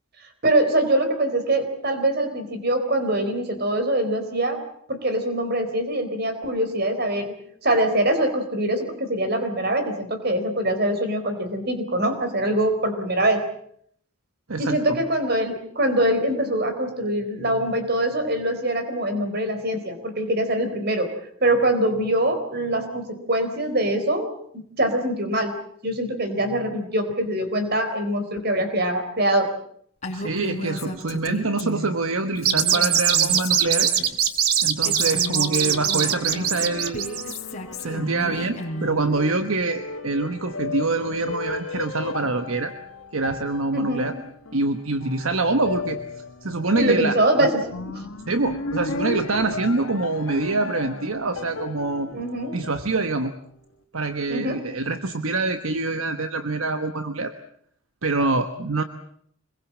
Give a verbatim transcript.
Pero, o sea, yo lo que pensé es que tal vez al principio, cuando él inició todo eso, él lo hacía porque él es un hombre de ciencia y él tenía curiosidad de saber, o sea, de hacer eso, de construir eso, porque sería la primera vez. Y siento que ese podría ser el sueño de cualquier científico, ¿no? Hacer algo por primera vez. Y siento que Exacto. cuando él, cuando él empezó a construir la bomba y todo eso, él lo hacía era como en nombre de la ciencia, porque él quería ser el primero. Pero cuando vio las consecuencias de eso, ya se sintió mal. Yo siento que él ya se arrepintió porque se dio cuenta el monstruo que habría creado. Algo Sí, que es que pueda su, ser. su invento no solo se podía utilizar para crear bombas nucleares, entonces como que bajo esa premisa él se sentía bien, pero cuando vio que el único objetivo del gobierno obviamente era usarlo para lo que era, que era hacer una bomba nuclear y, y utilizar la bomba, porque se supone Y lo que la, utilizó dos la- veces. sí, po, o sea, se supone que lo estaban haciendo como medida preventiva, o sea, como Ujú, disuasiva, digamos, para que el, ujú. el resto supiera de que ellos iban a tener la primera bomba nuclear, pero no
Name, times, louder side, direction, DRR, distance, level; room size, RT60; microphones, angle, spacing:
voice 1, 0.4-4.6 4.9-7.4 7.6-13.5 14.6-21.1 21.4-24.3 24.5-25.6 25.8-29.5 43.7-44.1 46.8-47.6 52.1-52.6 54.3-54.6, right 1 dB, 45° right, 8 dB, 4.1 m, -23 dB
voice 2, 14.5-15.0 30.1-33.9 34.6-37.0 37.8-42.7 43.1-44.1 44.5-47.1 47.4-47.5 48.3-52.1 52.5-53.3 53.9-57.3 58.0-58.8, right 3 dB, 70° right, 8 dB, 1.3 m, -25 dB
Female speech woman speaking, 30.0-32.0 32.4-34.4 34.8-39.0, left 1 dB, 35° left, 3.9 m, -33 dB
sound 1, 32.4-37.4, right 9 dB, 90° right, 2.1 m, -21 dB
sound 2, 34.8-53.4, left 3 dB, 70° left, 2.1 m, -35 dB
26.0 x 21.5 x 7.5 m, 0.67 s
head